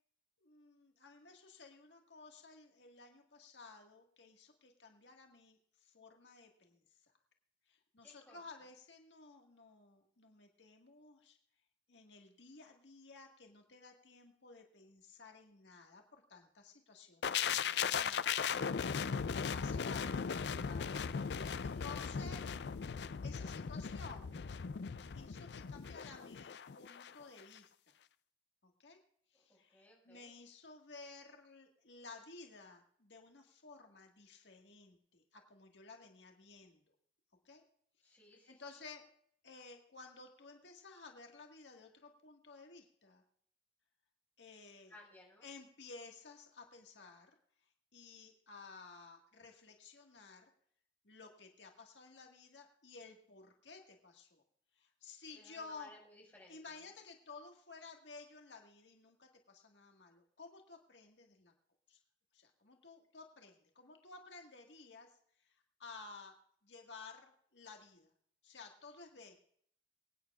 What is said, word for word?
Mm, a mí me sucedió una cosa el, el año pasado que hizo que cambiara mi forma de pensar. ¿Qué Nosotros a cosa? veces no, no, nos metemos en el día a día que no te da tiempo de pensar en nada por tantas situaciones que pasan a diario. Entonces, esa situación hizo que cambiara mi punto de vista, ¿ok? Ok, ok. Me hizo ver la vida de una forma diferente a como yo la venía viendo, ¿ok? Sí, sí, sí. Entonces, eh, cuando tú empiezas a ver la vida de otro punto de vista, eh, Cambia, ¿no? empiezas a pensar y a reflexionar lo que te ha pasado en la vida y el por qué te pasó. Si Tienes una yo, manera muy diferente, ¿no? imagínate que todo fuera bello en la vida y nunca te pasa nada malo, ¿cómo tú aprendes de la cosa? O sea, ¿cómo tú, tú aprendes? ¿Cómo tú aprenderías a llevar la vida? O sea, todo es bello.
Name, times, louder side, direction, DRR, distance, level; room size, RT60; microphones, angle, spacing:
voice 1, 0.4-7.0 7.7-11.4 11.9-22.4 23.2-24.3 25.1-28.0 28.6-29.0 29.3-36.8 37.4-37.6 38.0-38.1 38.5-39.0 39.4-43.2 44.4-45.0 45.4-47.3 47.9-50.4 51.0-54.4 54.7-55.9 56.5-61.5 61.9-62.0 62.3-65.1 65.4-66.4 66.6-68.1 68.4-69.4, left 4 dB, 85° left, 3 dB, 1.7 m, -55 dB
voice 2, 8.0-8.4 21.7-21.9 29.5-30.3 38.0-38.8 44.9-45.5 55.3-56.6, left 1 dB, 10° left, -3 dB, 5.4 m, -60 dB
sound 1, 17.2-27.1 27.4-27.6, left 6 dB, 70° left, 0.4 m, -38 dB
24.5 x 9.4 x 2.4 m, 0.64 s
head